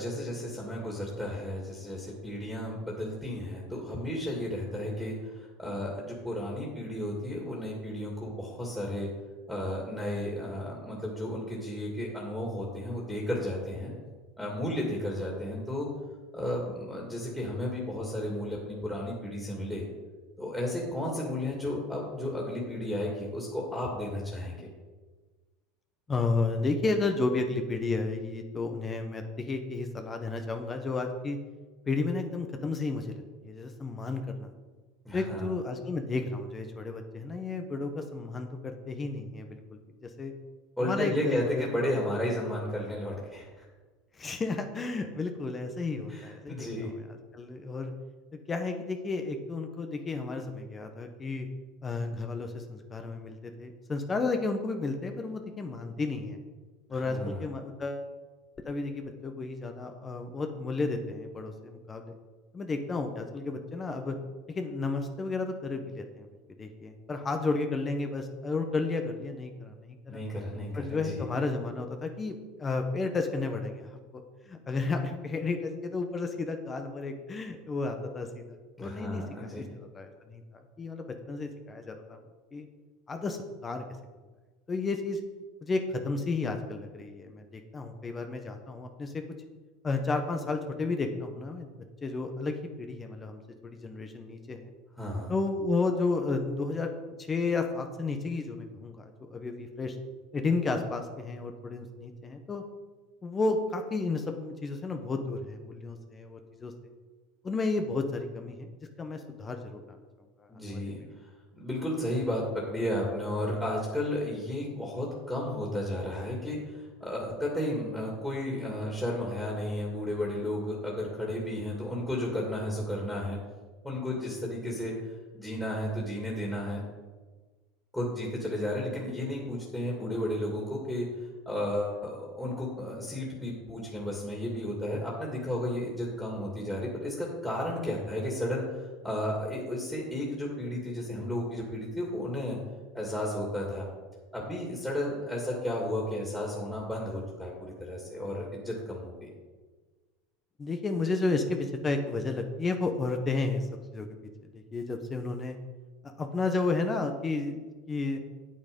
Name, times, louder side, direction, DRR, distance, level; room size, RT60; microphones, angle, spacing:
voice 1, 0.0-9.1 9.5-13.9 14.4-15.9 16.3-19.9 20.4-24.6 35.0-35.5 40.8-43.7 46.1-46.9 56.9-57.5 70.1-71.2 78.8-79.7 95.0-95.3 110.5-123.4 123.8-124.9 125.3-126.8 127.9-131.1 131.5-138.6 139.0-142.6 142.9-143.9 144.3-149.3, left 1 dB, 5° left, -4 dB, 2.6 m, -33 dB
voice 2, 26.1-31.4 31.9-33.1 33.4-34.5 35.1-40.3 40.8-41.6 44.1-46.7 47.3-47.9 48.3-51.5 51.8-56.4 56.9-58.1 58.6-62.1 62.5-64.2 64.5-66.3 66.6-70.2 70.7-82.2 82.5-82.7 83.1-83.8 84.7-85.2 85.6-89.2 89.8-91.7 92.0-94.7 95.3-96.9 97.2-100.0 100.3-102.6 103.2-106.7 107.4-108.7 109.0-110.0 110.4-110.9 150.6-154.1 154.5-155.6 156.2-157.6 157.9-158.2, left 3 dB, 25° left, 5 dB, 1.1 m, -32 dB
8.7 x 8.2 x 5.4 m, 1.3 s
supercardioid pair, 105°, 0 cm